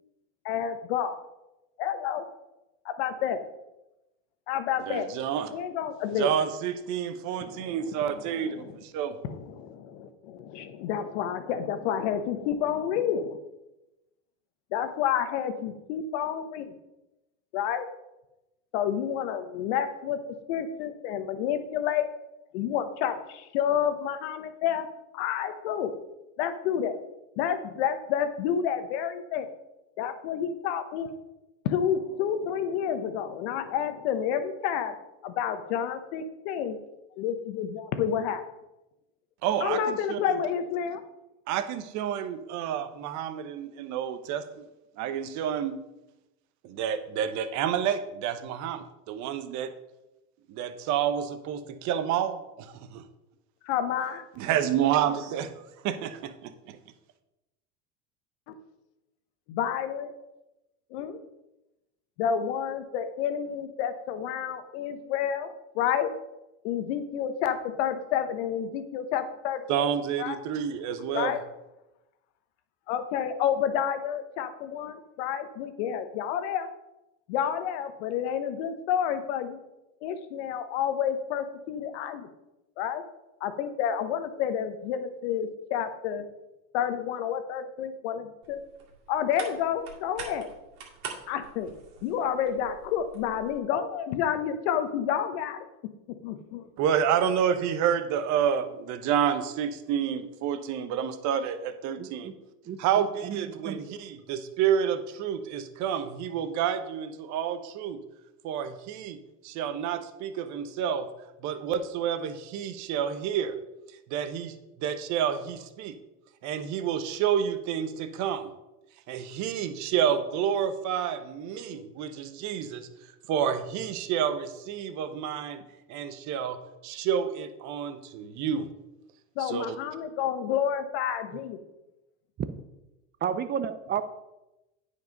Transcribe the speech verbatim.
as God. Hello. How about that? How about That's that? John. We ain't gonna, John sixteen, fourteen, sauteed them for sure. That's why I kept, that's why I had you keep on reading. That's why I had you keep on reading, right? So you want to mess with the scriptures and manipulate, and you want to try to shove Muhammad there? All right, cool. Let's do that. Let's let's let's do that very thing. That's what he taught me two, two, three years ago. And I asked him every time about John sixteen. Listen to exactly what happened. Oh, I'm I not going to play with Ismail. I can show him uh, Muhammad in, in the Old Testament. I can show him that that that Amalek, that's Muhammad. The ones that that Saul was supposed to kill them all. Hamas. That's Muhammad. Violence. Hmm? The ones, the enemies that surround Israel, right? Ezekiel chapter thirty-seven and Ezekiel chapter thirty-six. Psalms eighty-three, right? As well. Right? Okay, Obadiah chapter one, right? We, yeah, y'all there. Y'all there, but it ain't a good story for you. Ishmael always persecuted Isaac, right? I think that, I want to say that Genesis chapter thirty-one or thirty-three, one of the two. Oh, there you go. Go ahead. I, you already got cooked by me. Go ahead, John, you chose who y'all got it. Well, I don't know if he heard the uh, the John sixteen, fourteen, but I'm going to start at, at thirteen. Howbeit, when he, the Spirit of truth, is come, he will guide you into all truth. For he shall not speak of himself, but whatsoever he shall hear, that he that shall he speak. And he will show you things to come. And he shall glorify me, which is Jesus, for he shall receive of mine and shall show it unto you. So, so Muhammad gonna glorify Jesus. Are we gonna? Are,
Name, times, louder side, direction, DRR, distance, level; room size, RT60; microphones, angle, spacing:
voice 1, 0.4-1.2 1.8-2.2 2.8-3.4 4.5-5.1 5.5-6.3 7.4-7.8 8.1-8.8 9.2-13.4 14.7-16.7 17.5-17.9 18.7-20.2 20.5-22.1 22.5-24.9 25.1-25.9 26.4-27.0 27.4-29.5 30.0-31.1 31.6-34.9 35.2-36.8 37.2-38.4 39.6-41.0 53.6-54.2 58.5-58.6 59.5-60.1 60.9-61.2 62.2-66.1 66.6-69.9 70.2-70.4 71.1-71.4 72.9-76.7 77.3-79.6 80.0-82.3 82.8-83.0 83.4-86.3 86.7-88.6 89.1-90.5 91.3-91.7 92.0-95.7 96.2-96.7 129.4-131.6, left 9 dB, 70° left, 9 dB, 1.1 m, -29 dB
voice 2, 4.9-5.6 6.1-9.2 39.4-40.4 41.5-44.7 45.0-45.8 46.6-49.7 50.5-53.0 54.4-55.5 55.8-56.8 69.7-71.4 96.8-102.3 102.8-108.0 108.4-111.1 111.4-113.6 114.1-115.9 116.4-118.5 119.1-122.9 123.3-125.6 125.9-126.6 126.8-128.7 129.4-129.8, right 9 dB, 55° right, 10 dB, 1.0 m, -29 dB
sound 1, 88.4-93.6, right 6 dB, 75° right, 2.3 m, -45 dB
voice 3, 102.0-102.3 102.7-103.8 132.4-132.6 133.2-134.0, right 8 dB, 30° right, 12 dB, 0.7 m, -32 dB
9.3 x 5.1 x 5.3 m, 0.97 s
hypercardioid pair, 90°, 35 cm